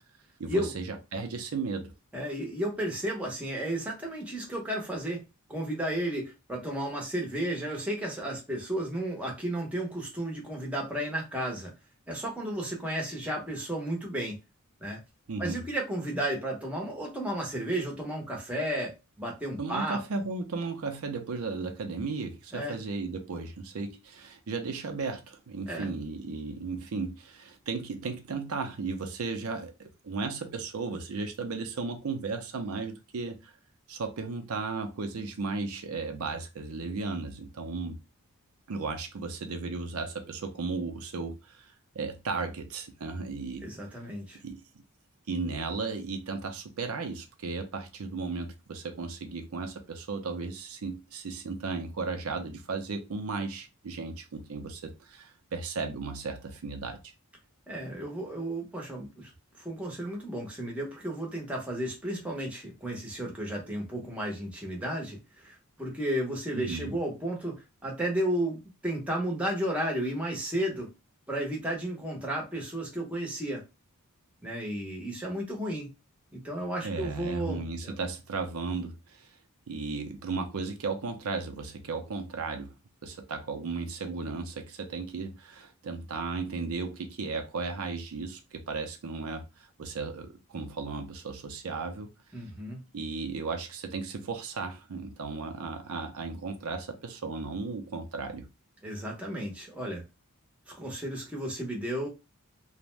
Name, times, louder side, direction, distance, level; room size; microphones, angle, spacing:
voice 1, 0.4-1.9 15.3-15.6 19.6-33.5 33.9-38.0 38.7-43.7 44.4-44.6 45.3-57.1 66.5-66.9 76.8-79.4 79.7-82.7 83.0-92.1 92.9-98.5, right 4 dB, 70° right, 0.5 m, -35 dB
voice 2, 2.1-5.2 5.5-11.7 12.1-14.4 14.8-15.0 15.4-20.0 22.5-22.8 25.7-25.9 43.6-44.4 57.7-59.3 59.6-70.9 71.3-73.6 74.4-75.9 76.3-77.9 92.3-92.8 98.8-100.0 100.7-102.1, right 1 dB, 5° right, 0.7 m, -33 dB
2.5 x 2.0 x 3.1 m
head